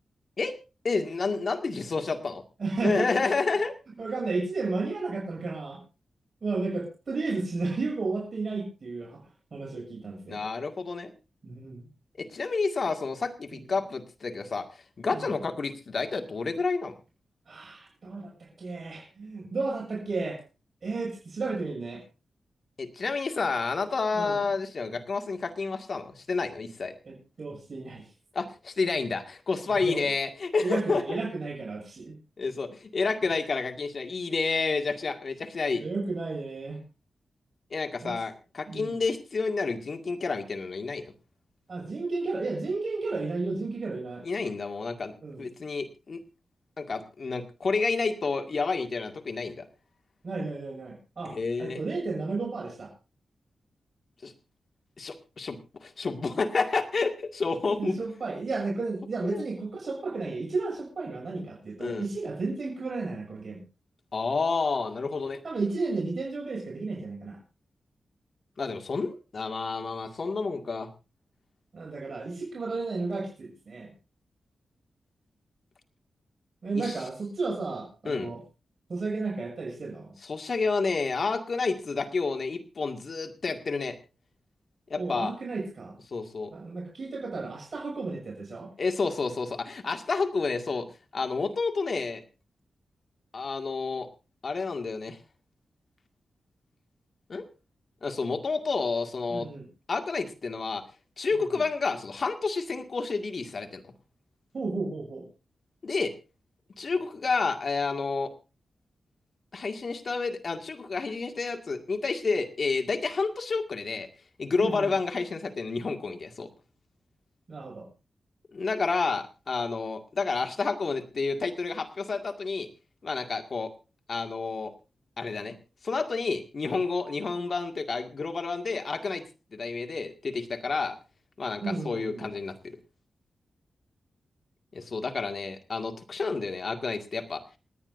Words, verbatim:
ええ、な、なんで実装しちゃったの？わかんない。いちねん間に合わなかったのかな。まあ、なんか、とりあえずシナリオが終わっていないっていう話を聞いたんですね。なるほどね。うん。え、ちなみにさ、そのさっきピックアップって言ってたけどさ、ガチャのうん。確率って大体どれぐらいなの？あーどうだったっけどうだったっけえー、ちょっと調べてみるね。え、ちなみにさ、あなうん。た自身は学マスに課金はしたの？してないの一切？えっと、していない。あ、してないんだ。コスパいいあの、ね。偉くない、偉くないから私。え、そう、偉くないから課金しない。いいね。めちゃくちゃ、めちゃくちゃいい。偉くないね。え、なんかあ、すさ、課金でうん。必要になる人権キャラみたいなのいないの？あ、人権キャラ、いや、人権キャラいないよ、人権キャラいない。いないんだ。もうなんか、うん。別に、んなんか、なんか、これがいないとやばいみたいなの特にないんだ。ないないないない。あ、えっと、えれいてんななごパーセントでした。ー、しょ、しょ、しょ、しょっぽ、しょしょっぱい。いや、ね、これ、いや、別にここしょっぱくないよ。一番しょっぱいのは何かっていうと、うん。石が全然配られないな、このゲーム。ああ、なるほどね。多分いちねんでにてん上ぐらいしかできないんじゃないかな。まあでも、そん、あ、まあまあまあ、そんなもんか。なんだから、石配られないのがきついですね。え、なんか、そっちはさ、あうん。の、ソシャゲなんかやったりしてんの？ソシャゲはね、アークナイツだけをね、一本ずーっとやってるね。やっお、アークぱ、ナイツか。そうあの、そう。なんか聞いたことある。明日運ぶねってやつでしょ？え、そうそうそうそう。あ、明日運ぶね、そう。あの、もともとね、あの、あれなんだよね。んあそう、もともと、その、うんうん。アークナイツっていうのは、中国版うんうん。がその半年先行してリリースされてんの。ほうほうほうほで、中国が、えーあの、配信した上で、あ、中国が配信したやつに対して、えー、大体半年遅れで、えグう。うローバル版がん配信されてるの、日本込みで、そうん。なるほど。う。だから、あの、だから明日運ぶねっていうタイトルが発表された後に、まあなんかこう、あの、あれだね。その後に日本語、日本版というかグローバル版でアークナイツって題名で出てきたから、まあなんかうんうんそういう感じうん。になってる。えそう、だからね、あの特殊なんだよね、アークナイツってやっぱ、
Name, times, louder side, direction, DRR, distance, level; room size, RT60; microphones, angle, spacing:
voice 1, 0.8-2.4 2.8-3.7 10.3-11.1 12.2-16.9 22.8-26.9 28.3-31.2 32.4-35.8 37.7-41.1 44.2-45.1 45.4-46.2 46.8-49.7 51.3-51.8 54.2-54.3 55.0-57.9 59.3-59.4 61.8-62.1 64.1-65.4 68.6-70.9 76.7-77.0 78.1-78.3 80.2-84.0 84.9-85.3 86.1-86.5 88.8-90.9 91.1-92.2 93.3-94.1 94.4-95.2 97.3-97.5 98.0-99.5 99.9-100.8 101.2-103.9 105.8-106.1 106.8-108.3 109.5-114.1 114.4-116.5 118.5-122.7 123.0-123.7 124.1-124.7 125.2-125.5 125.8-129.2 129.5-131.0 131.4-132.7 134.7-137.4, left 4 dB, 55° left, 6 dB, 2.1 m, -30 dB
voice 2, 2.6-3.2 4.0-5.8 6.4-9.2 9.5-10.4 11.4-11.9 13.5-13.6 15.1-15.3 17.5-20.4 20.8-22.0 24.1-24.4 27.0-28.1 29.7-30.1 30.6-32.2 35.8-36.8 38.0-38.2 38.7-39.0 41.7-44.2 45.2-45.4 50.2-52.9 57.8-63.6 65.4-67.4 71.7-73.9 76.6-78.4 78.9-80.1 84.9-86.0 86.5-88.7 99.3-99.6 101.3-101.6 104.5-105.3 114.6-114.9 117.5-117.9 131.6-132.3, right 3 dB, 50° right, -2 dB, 6.8 m, -33 dB
28.5 x 9.9 x 2.6 m, 0.30 s
cardioid pair, 85°, 0 cm